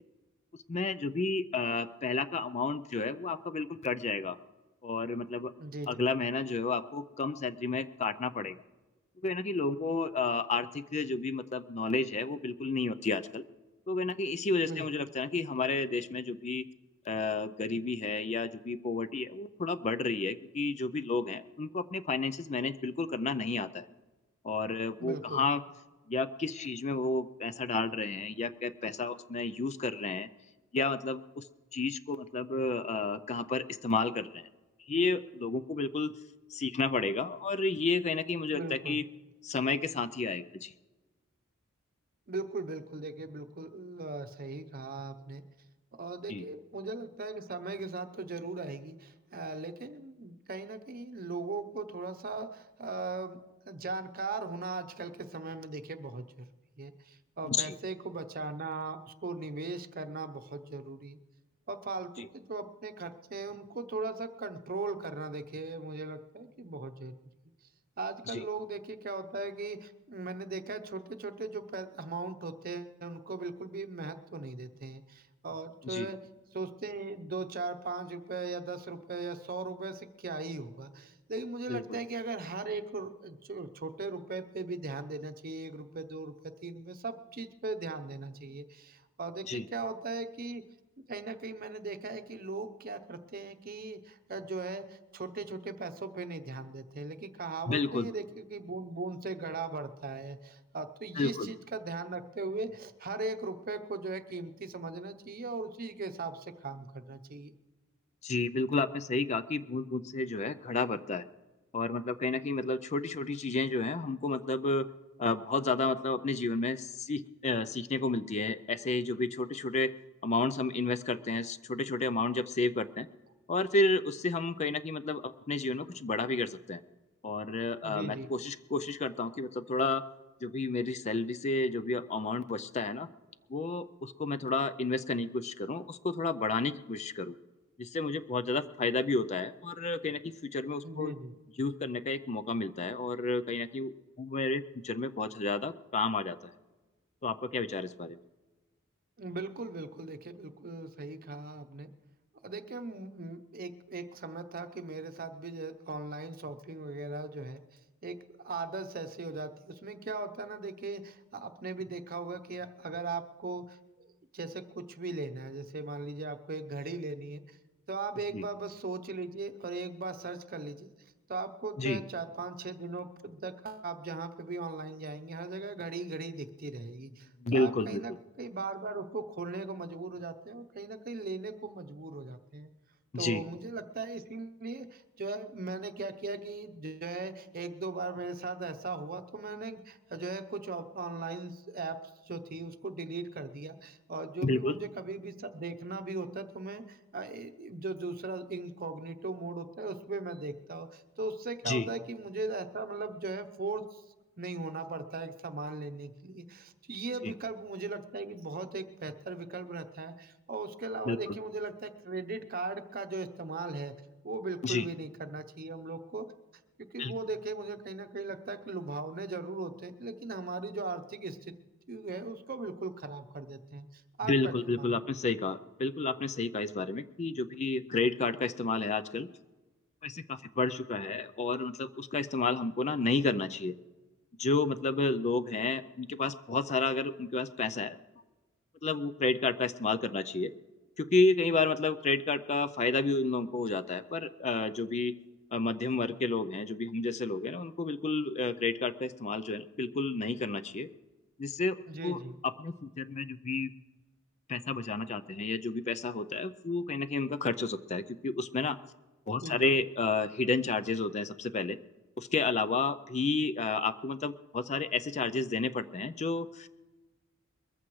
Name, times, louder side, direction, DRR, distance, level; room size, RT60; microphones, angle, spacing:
voice 1, 0.7-4.4 4.8-5.5 5.9-8.6 9.2-13.4 13.9-16.6 17.1-23.9 24.4-25.6 26.1-30.3 30.7-31.5 31.7-34.5 34.9-36.1 36.5-39.0 39.4-40.7 46.3-46.4 57.4-57.8 62.2-62.3 68.3-68.4 75.8-76.1 81.7-82.0 89.5-89.6 97.7-98.1 101.2-101.5 108.2-111.3 111.7-114.9 115.2-119.9 120.2-123.1 123.5-126.8 127.2-130.0 130.4-133.1 133.5-137.4 137.8-140.2 140.5-141.1 141.6-143.9 144.2-146.5 147.2-148.2 168.3-168.4 171.8-172.0 177.4-178.0 183.1-183.4 194.4-194.8 201.6-201.9 207.2-207.3 211.1-211.4 214.6-214.9 217.0-217.1 224.3-229.3 230.0-233.7 234.4-238.0 238.8-240.5 241.0-245.1 245.5-250.9 251.4-251.8 252.0-252.2 252.6-253.7 254.5-258.8 259.3-261.8 262.2-266.7, left 3 dB, 35° left, 12 dB, 0.4 m, -31 dB
voice 2, 5.6-6.0 14.6-14.8 25.0-25.4 38.5-39.0 42.3-45.4 45.9-53.4 53.7-56.4 56.8-61.2 61.7-67.1 68.0-76.2 76.5-90.6 91.0-107.5 127.8-128.3 140.8-141.4 149.2-151.9 152.4-157.6 158.0-158.2 158.4-164.1 164.3-167.6 167.9-170.9 171.3-178.1 178.4-182.7 183.2-192.0 192.3-203.8 204.4-213.9 214.2-216.3 216.8-221.5 221.9-223.9 224.2-225.0 251.9-252.4 259.4-259.7, right 3 dB, 45° right, 10 dB, 0.8 m, -38 dB
22.5 x 14.5 x 3.1 m, 1.2 s
head